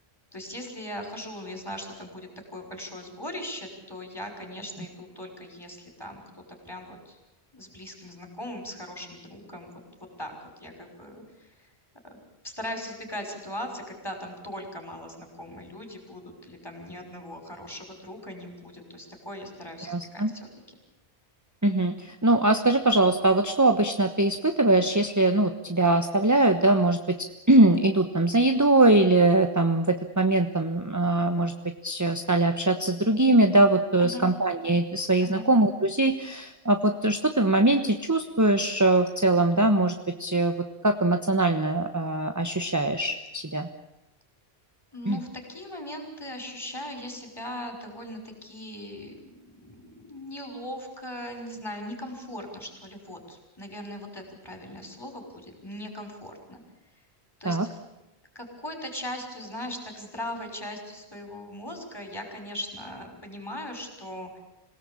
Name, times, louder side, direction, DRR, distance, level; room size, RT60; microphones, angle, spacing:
voice 1, 0.3-6.2 6.5-7.2 7.5-9.7 10.0-11.7 12.4-20.5 34.0-34.3 35.2-35.5 44.9-56.6 57.4-57.6 58.3-64.4, left 1 dB, 20° left, 3 dB, 6.2 m, -39 dB
voice 2, 19.8-20.3 21.6-27.2 27.5-31.5 31.8-39.9 40.2-40.5 40.8-43.7 45.1-45.2 57.4-57.7, right 2 dB, 15° right, 7 dB, 1.2 m, -22 dB
27.0 x 17.5 x 8.7 m, 0.96 s
omnidirectional pair, 1.1 m